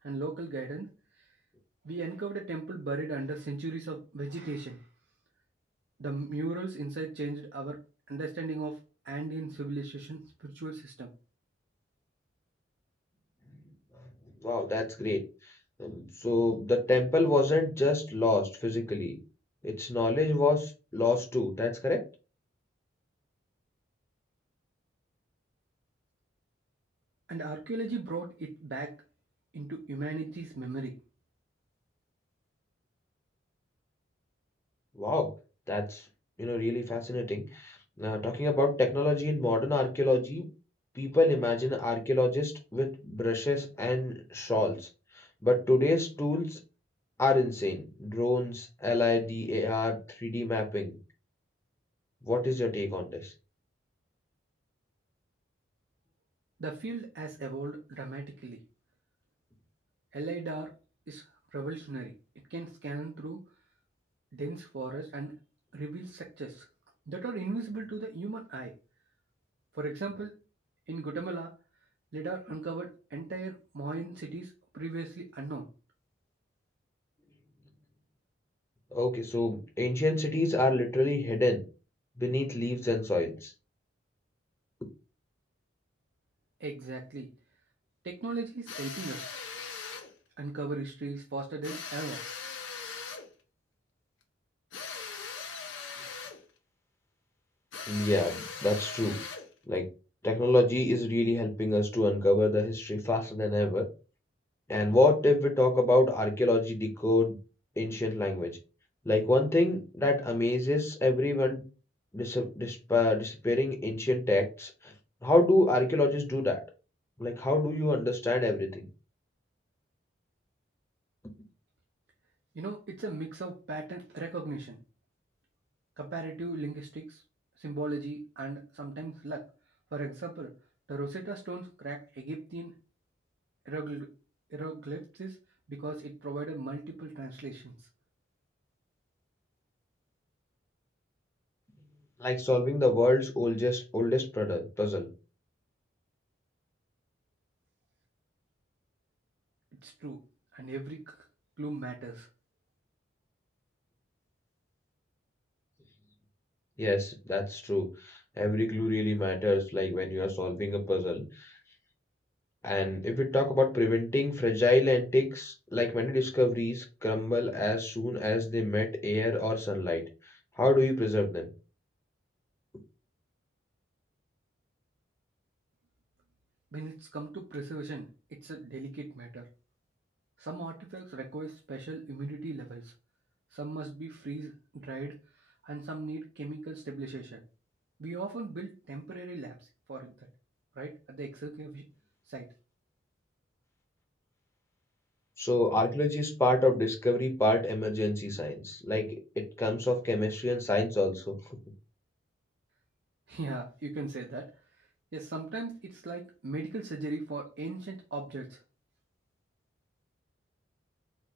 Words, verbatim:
and local guidance, we uncovered a temple buried under centuries of vegetation. The murals inside changed our understanding of Andean civilization spiritual system. Wow, that's great. Um, so the temple wasn't just lost physically, its knowledge was lost too. That's correct? And archaeology brought it back into humanity's memory. Wow, that's you know really fascinating. Now, talking about technology in modern archaeology, people imagine archaeologists with brushes and shawls, but today's tools are insane. Drones, LIDAR, three D mapping. What is your take on this? The field has evolved dramatically. LiDAR is revolutionary. It can scan through dense forest and reveal structures that are invisible to the human eye. For example, in Guatemala, LiDAR uncovered entire Mayan cities previously unknown. Okay, so ancient cities are literally hidden beneath leaves and soils. Exactly. Technology is helping us uncover histories faster than ever. Yeah, that's true. Like, technology is really helping us to uncover the history faster than ever. And what if we talk about archaeology decode ancient language? Like, one thing that amazes everyone dis dis uh, disappearing ancient texts. How do archaeologists do that? Like, how do you understand everything? You know, it's a mix of pattern recognition, comparative linguistics, symbology, and sometimes luck. For example, the Rosetta Stones cracked Egyptian hierogly- hieroglyphs because it provided multiple translations. Like solving the world's oldest oldest puddle- puzzle. It's true, and every c- clue matters. Yes, that's true. Every clue really matters, like when you are solving a puzzle. And if we talk about preventing fragile antiques, like many discoveries crumble as soon as they met air or sunlight. How do you preserve them? When it's come to preservation, it's a delicate matter. Some artifacts require special humidity levels, some must be freeze dried, and some need chemical stabilization. We often build temporary labs for that, right, at the excavation site. So archaeology is part of discovery, part emergency science. Like it comes of chemistry and science also. Yeah, you can say that. Yes, sometimes it's like medical surgery for ancient objects.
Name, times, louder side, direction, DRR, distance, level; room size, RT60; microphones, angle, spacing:
voice 1, 0.0-0.9 1.1-1.3 1.8-4.9 6.0-7.8 8.1-8.8 9.0-11.1 27.3-29.0 29.5-31.0 56.6-58.6 60.1-60.7 61.1-62.1 62.5-63.4 64.3-65.4 65.7-66.7 67.1-68.7 69.7-70.3 70.9-71.5 72.1-75.7 86.6-87.3 88.0-89.3 90.4-92.2 122.5-124.8 126.0-127.2 127.6-129.5 129.9-130.5 130.9-132.7 133.7-134.1 134.5-135.4 135.7-137.9 149.8-150.2 150.5-151.3 151.6-152.3 176.7-179.5 180.4-182.9 183.5-187.4 188.0-190.3 190.8-191.8 192.2-192.5 203.3-208.6, right 3 dB, 60° right, 1 dB, 0.5 m, -38 dB
voice 2, 14.4-15.2 15.8-19.2 19.6-22.0 35.0-35.3 35.7-36.0 36.4-40.5 40.9-44.9 45.1-46.6 47.2-51.0 52.3-53.3 78.9-81.6 82.2-83.5 97.9-99.2 99.7-99.8 100.2-103.9 104.7-107.4 107.8-108.5 109.0-111.6 112.1-114.9 115.2-116.6 117.2-118.9 142.2-145.1 156.8-161.5 162.6-170.0 170.6-171.5 195.4-199.1 199.4-201.3, left 2 dB, 15° left, 2 dB, 0.6 m, -27 dB
sound 1, 88.7-90.1 91.6-93.3 94.7-96.4 97.7-99.5, left 5 dB, 85° left, 0.8 m, -40 dB
4.3 x 2.4 x 2.8 m, 0.33 s
head